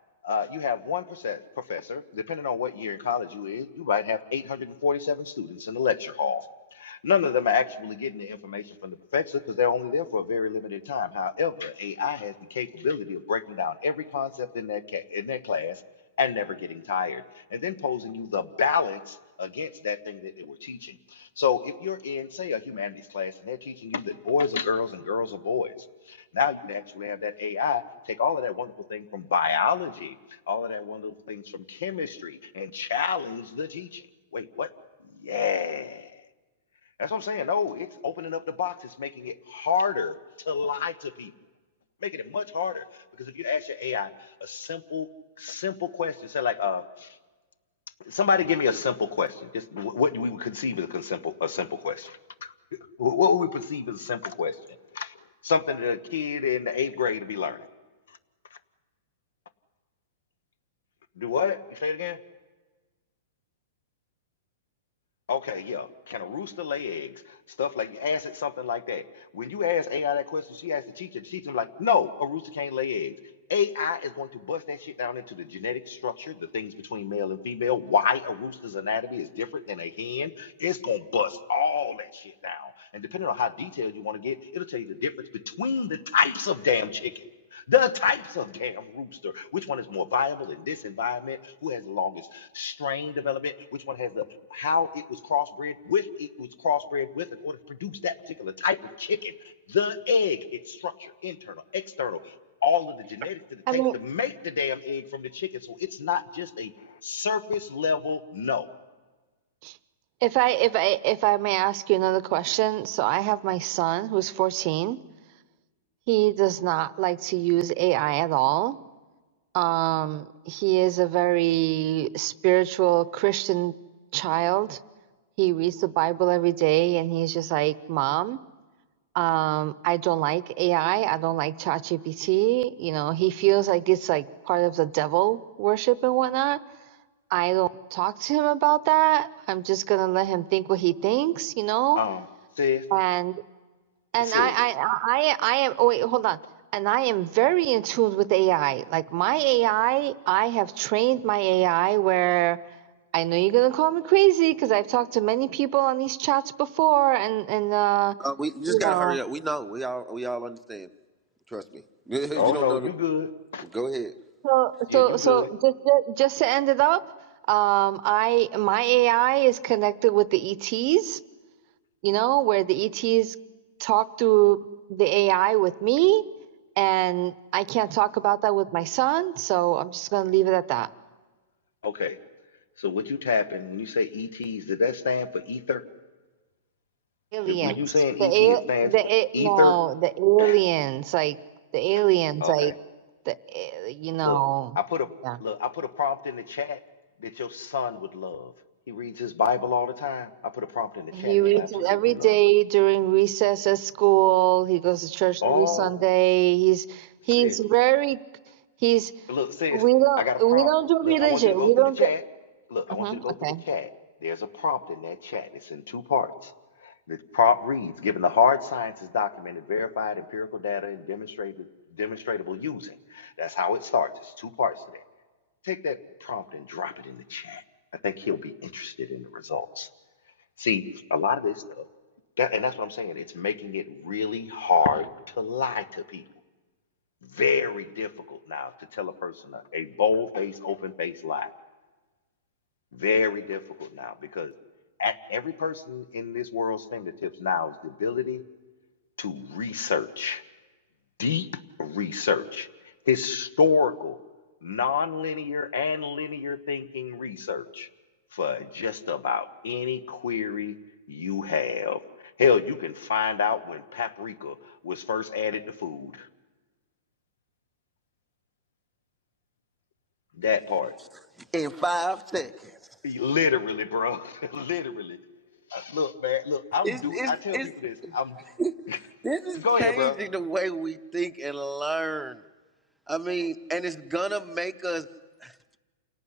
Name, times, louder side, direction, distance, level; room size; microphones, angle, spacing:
voice 1, 0.2-6.4 6.7-15.8 16.2-17.2 17.5-25.7 26.1-30.2 30.5-34.0 34.3-34.7 35.2-36.1 37.0-40.2 40.4-41.3 42.0-42.9 43.2-44.1 44.4-45.1 45.4-47.1 48.0-52.5 53.0-54.6 54.9-55.1 55.4-57.7 61.2-62.2 65.3-73.1 73.5-85.1 85.5-87.2 87.5-99.3 99.7-102.3 102.6-108.7 142.0-142.2 142.6-142.8 144.2-144.5 162.3-163.6 164.9-165.5 181.8-182.2 182.8-185.8 187.4-188.9 189.3-189.8 190.4-190.6 192.4-192.7 194.2-194.4 194.7-195.1 195.4-196.8 197.2-198.5 198.9-202.4 205.4-206.1 207.4-207.6 209.3-209.8 210.2-210.7 211.0-212.2 212.7-213.9 214.2-216.5 216.8-221.6 222.0-225.0 225.6-227.6 228.0-229.9 230.6-230.8 231.1-231.8 232.4-235.1 235.4-236.2 237.3-241.5 242.9-244.5 245.0-248.4 249.2-250.4 251.2-251.5 251.8-252.7 253.1-254.2 254.6-257.9 258.3-260.7 261.1-262.0 262.4-266.3 270.4-270.9 273.0-275.2 275.7-278.4 278.9-279.0 279.6-280.2, left 6 dB, 85° left, 1.2 m, -28 dB
voice 2, 110.2-115.0 116.1-118.8 119.5-123.7 124.1-124.8 125.4-128.4 129.1-136.6 137.3-142.0 142.9-143.4 144.1-146.4 146.7-152.6 153.1-158.1 158.7-159.2 164.4-167.0 167.5-171.2 172.0-173.3 173.8-174.6 174.9-176.2 176.8-180.9 187.3-187.8 188.2-191.4 191.7-192.7 193.3-194.7 195.2-195.4 201.1-208.2 208.8-209.1 209.7-212.1 212.9-213.6, right 18 dB, 45° right, 0.7 m, -22 dB
voice 3, 158.2-160.9 161.5-162.9 163.6-164.2 271.5-272.8 276.8-277.7 278.0-278.1 278.6-278.7 279.2-282.4 283.1-285.1 285.4-285.6, right 2 dB, 5° right, 0.7 m, -30 dB
28.0 x 17.5 x 9.8 m
hypercardioid pair, 150°, 0 cm